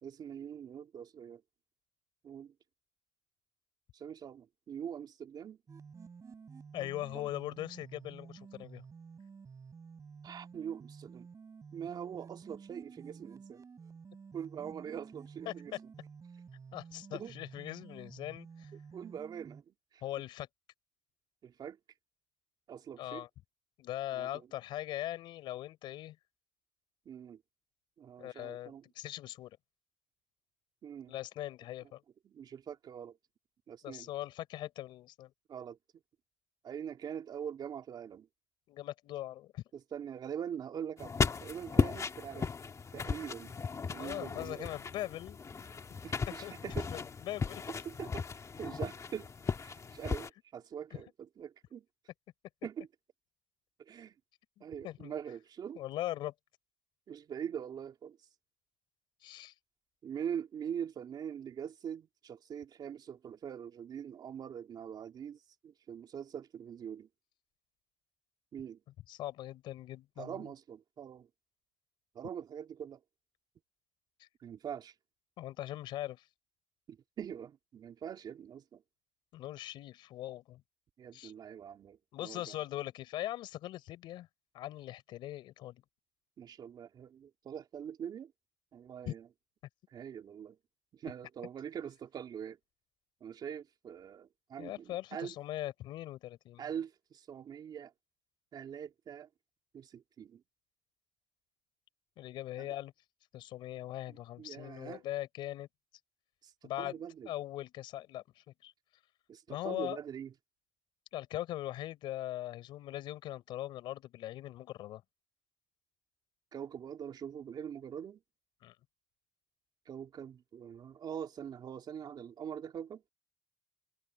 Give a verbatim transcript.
اسم نيويورك الأصلية وود سامي صعبة. نيو أمستردام. ايوه هو ده برضه نفس الاجابه اللي ما كنتش مقتنع بيها. نيو أمستردام. ما هو أصلب شيء في جسم الإنسان؟ قول بقى عمر إيه أصلب شيء في جسمك؟ اصعب شيء في جسم الانسان قول بأمانة. هو الفك. الفك أصلب شيء. اه ده آه. اكتر حاجه، يعني لو انت ايه مم. آه مش عارف آه أنا. تكسرش بسهوله. مم. الاسنان دي حقيقه فعلا، مش الفك غلط. بس الأسنان هو الفك حته من الاسنان. غلط. أين كانت أول جامعة في العالم؟ جامعه الدول العربيه. تستنى غالبا هقول لك على غالبا كانت في العالم في إنجلند. اه قصدك هنا في بابل. بابل مش عارف مش عارف حسوكة فسلك. أيوة المغرب. شو والله قربت. مش بعيدة والله خالص. مين مين الفنان اللي جسد شخصية خامس الخلفاء الراشدين عمر بن عبد العزيز في مسلسل تلفزيوني؟ مين؟ صعبه جدا جدا. حرام أصلا حرام حرام الحاجات دي كلها ما ينفعش. هو انت عشان مش عارف. أيوه ما ينفعش يا ابني أصلا. نور الشريف. واو يا ابن اللعيبة عمال. بص السؤال ده بقول لك ايه، في اي عام استقلت ليبيا عن الاحتلال الايطالي؟ ما شاء الله. طلع احتلت ليبيا؟ والله يعني هايل والله. طب هما ليه كانوا استقلوا يعني؟ أنا شايف عام في ألف وتسعمية اتنين وتلاتين. ألف وتسعمية تلاتة وستين. الإجابة هي ألف وتسعمية واحد وخمسين، وده كانت بعد بدري. أول كاس. لا مش فاكر. ما هو بدري. الكوكب الوحيد هيزوم الذي يمكن أن تراه من الأرض بالعين المجردة. كوكب أقدر أشوفه بالعين المجردة؟ م. كوكب اه استنى هو ثانية واحدة، القمر ده كوكب؟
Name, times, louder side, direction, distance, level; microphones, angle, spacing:
voice 1, 0.0-1.4 2.2-2.5 3.9-5.6 10.2-11.3 11.7-13.6 14.3-15.7 17.2-17.3 18.9-20.0 21.4-21.8 22.7-23.2 24.1-24.5 27.0-27.4 28.0-28.8 30.8-31.1 32.2-33.2 33.7-34.1 35.5-35.8 36.6-38.3 39.7-42.5 42.9-43.5 43.9-44.7 46.0-46.9 47.7-49.3 49.6-51.8 52.6-52.9 53.8-54.1 54.6-55.8 57.1-58.2 60.0-67.1 68.5-68.8 70.2-71.3 72.1-73.0 74.4-74.9 76.9-78.8 81.0-82.6 86.4-88.3 88.7-89.3 89.9-90.6 90.9-92.6 93.2-95.4 96.6-97.9 98.5-99.3 99.7-100.4 102.6-102.7 104.1-105.0 106.4-107.3 109.3-110.3 116.5-118.2 119.9-123.0, right 8 dB, 65° right, 3.1 m, -43 dB
sound 1, 5.7-19.6, right 5 dB, 45° right, 5.9 m, -52 dB
voice 2, 6.7-8.8 15.4-15.5 16.7-18.7 20.0-20.5 23.0-23.3 23.8-26.2 28.2-29.6 31.1-32.0 33.8-35.3 38.7-39.6 44.0-45.4 46.4-47.6 54.8-55.1 55.7-56.3 59.2-59.5 69.1-70.5 75.4-76.2 79.3-80.6 81.1-81.3 82.1-84.3 84.5-85.8 89.1-89.2 94.6-96.6 102.2-102.9 103.3-105.7 106.6-108.7 109.5-110.0 111.1-115.0 118.6-118.7, left 14 dB, 90° left, 4.8 m, -41 dB
sound 2, 41.0-50.3, left 5 dB, 40° left, 2.3 m, -36 dB
cardioid pair, 80°, 8 cm